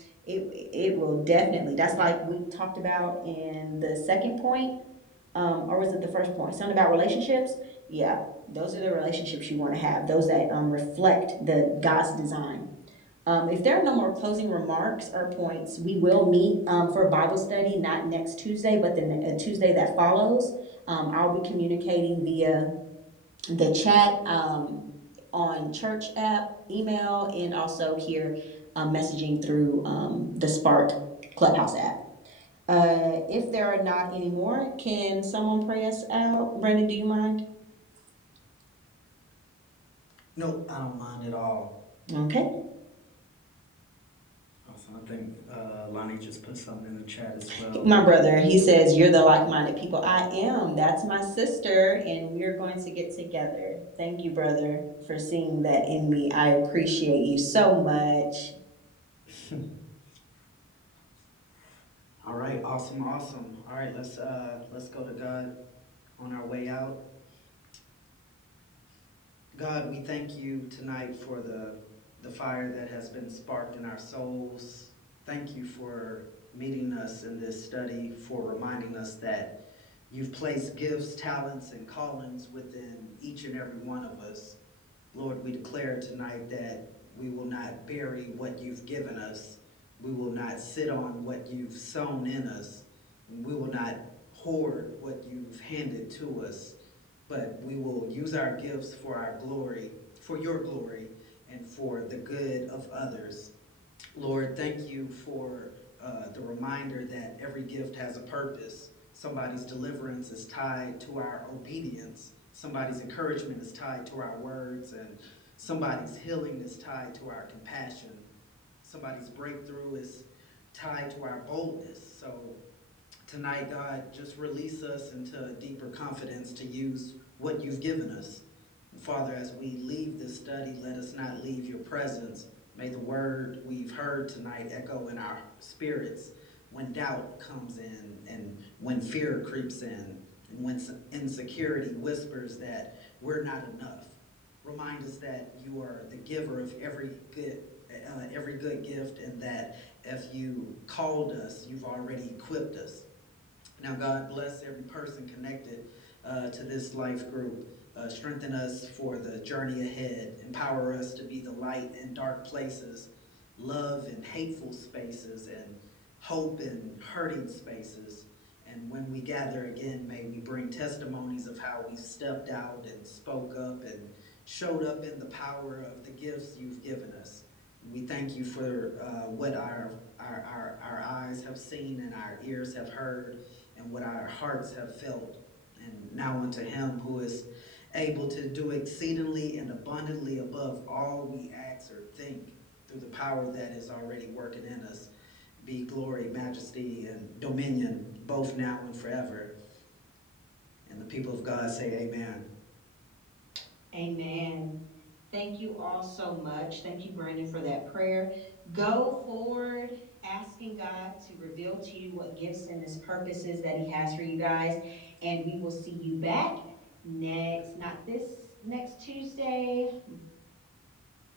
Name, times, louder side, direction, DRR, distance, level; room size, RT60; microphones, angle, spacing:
voice 1, 0.3-4.7 5.3-7.4 7.9-8.2 8.5-12.6 13.3-20.5 20.9-22.7 23.5-24.8 25.3-26.4 26.7-28.3 28.8-30.8 31.4-31.9 32.7-37.4 42.1-42.5 47.5-54.8 55.1-58.5, right 1 dB, 35° right, 3 dB, 0.5 m, -24 dB
voice 2, 40.4-41.7 44.6-47.9 59.3-59.7 61.6-61.8 62.2-65.5 66.2-66.9 69.5-71.8 72.2-74.9 75.3-76.2 76.5-84.5 85.1-86.8 87.1-89.6 90.0-92.8 93.3-93.9 94.3-96.9 97.3-99.9 100.2-103.5 104.0-105.7 106.0-108.9 109.1-112.3 112.5-118.2 118.8-122.5 123.3-127.1 127.4-128.4 128.9-132.4 132.7-140.1 140.5-144.1 144.6-147.5 147.9-153.0 153.8-157.5 157.9-163.1 163.6-165.7 166.2-168.2 168.7-177.4 177.8-185.3 185.7-192.4 192.9-199.8 200.9-202.4, left 1 dB, 75° left, 2 dB, 0.6 m, -36 dB
voice 3, 203.9-204.7 205.3-216.5 217.0-218.3 218.6-220.2, equal, 65° right, -3 dB, 0.9 m, -34 dB
3.1 x 2.2 x 2.3 m, 0.87 s
head